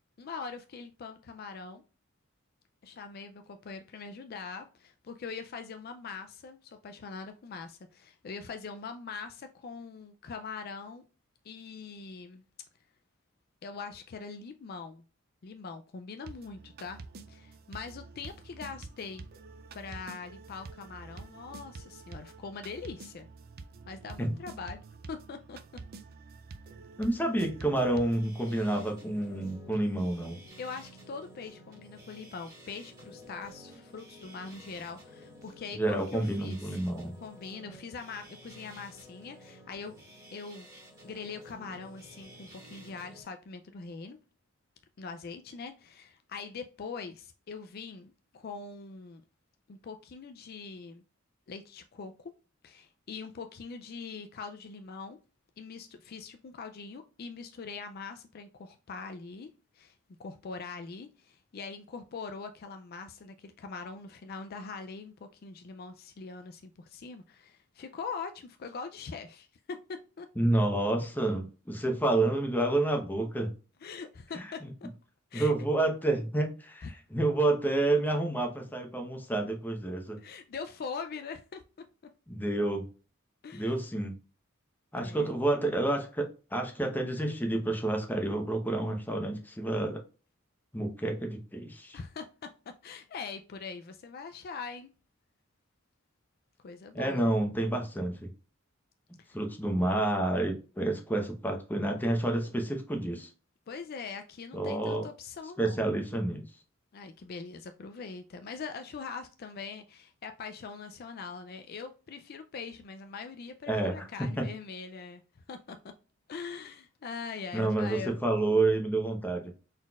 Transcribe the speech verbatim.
Uma hora eu fiquei limpando o camarão. Chamei meu companheiro para me ajudar, porque eu ia fazer uma massa. Sou apaixonada com massa. Eu ia fazer uma massa com camarão e eu acho que era limão. Limão, combina muito, tá? Mas o tempo que gastei para limpar o camarão, nossa senhora, ficou uma delícia. Mas dá muito trabalho. Eu não sabia que camarão combinava com, com limão, não. Eu acho que todo peixe combina com limão. Peixe, crustáceos, frutos do mar no geral. Porque aí geral combina com limão. Combina. Eu fiz a ma... eu cozinhei a massinha. Aí eu, eu grelhei o camarão assim com um pouquinho de alho, sal e pimenta do reino. No azeite, né? Aí depois eu vim com um pouquinho de leite de coco e um pouquinho de caldo de limão. E mistu... fiz tipo um caldinho e misturei a massa para encorpar ali, incorporar ali. E aí incorporou aquela massa naquele camarão no final. Ainda ralei um pouquinho de limão siciliano assim por cima. Ficou ótimo, ficou igual de chefe. Nossa, você falando me deu água na boca. Eu vou até, eu vou até me arrumar para sair para almoçar depois dessa. Deu fome, né? Deu, deu sim. Acho que eu vou até, eu acho que, acho que até desistir de ir para churrascaria. Vou procurar um restaurante que sirva muqueca de peixe. É, e por aí você vai achar, hein? Coisa boa. É, não, tem bastante. Frutos do mar, e com essa parte culinária, tem restaurante específico disso. Pois é, aqui não tem tanta opção, não. Especialista nisso. Ai, que beleza, aproveita. Mas a, a churrasco também é a paixão nacional, né? Eu prefiro peixe, mas a maioria prefere é. a carne vermelha. Ai, ai, não, mas você falou e me deu vontade.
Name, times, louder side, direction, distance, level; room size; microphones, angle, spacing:
voice 1, 0.2-1.8 2.8-11.0 11.4-12.4 13.6-15.0 15.4-17.0 17.3-19.3 19.7-23.3 23.9-24.8 25.1-25.6 30.6-36.8 37.2-39.9 40.3-40.7 41.0-44.2 45.0-49.2 49.7-51.0 51.5-52.1 52.6-55.2 55.6-59.9 60.2-70.3 73.8-74.6 75.3-75.5 76.8-76.9 80.2-81.6 83.4-83.7 84.9-85.3 91.9-92.5 92.8-94.9 96.6-97.3 99.2-99.4 103.7-105.8 106.9-115.2 115.5-115.8 116.3-118.2, left 5 dB, 50° left, 0.4 m, -42 dB
sound 1, 16.3-28.3, right 3 dB, 50° right, 0.4 m, -48 dB
voice 2, 27.0-30.4 35.7-37.2 70.4-73.5 74.6-74.7 75.3-80.2 82.3-82.9 83.5-84.1 84.9-90.0 90.7-92.0 96.9-98.3 99.3-103.3 104.5-105.0 105.6-106.4 113.7-114.5 117.5-119.5, right 2 dB, 10° left, 0.8 m, -29 dB
sound 2, 27.9-43.2, equal, 20° right, 1.9 m, -52 dB
4.2 x 3.9 x 2.3 m
head